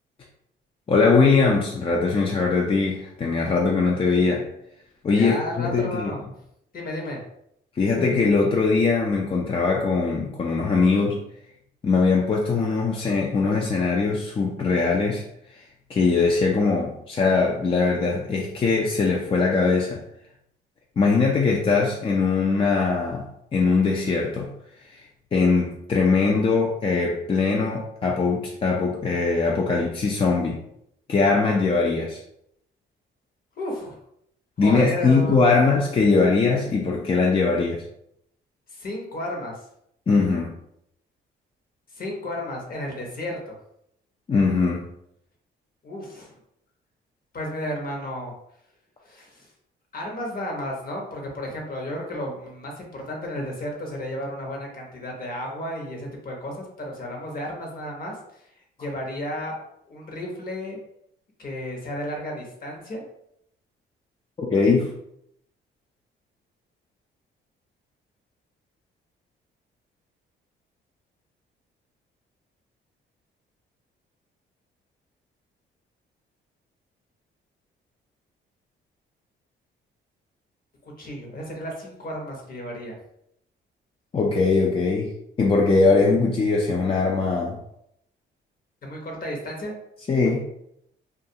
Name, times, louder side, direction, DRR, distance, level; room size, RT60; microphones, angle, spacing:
voice 1, 0.9-4.5 5.0-6.1 7.8-11.2 11.8-15.2 15.6-20.0 21.0-24.5 25.3-30.6 31.1-32.2 34.6-37.8 40.1-40.5 44.3-44.8 64.4-64.9 84.1-85.1 85.4-87.6 90.1-90.4, left 4 dB, 25° left, -1 dB, 0.4 m, -21 dB
voice 2, 5.2-6.3 6.7-7.2 33.6-34.0 34.6-35.5 38.7-39.6 41.9-43.6 45.8-46.4 47.3-48.3 49.0-49.5 49.9-58.5 58.8-60.8 61.4-63.1 80.8-83.0 88.8-89.7, left 1 dB, 45° left, 1 dB, 0.9 m, -33 dB
2.3 x 2.3 x 2.7 m, 0.74 s
cardioid pair, 90°, 20 cm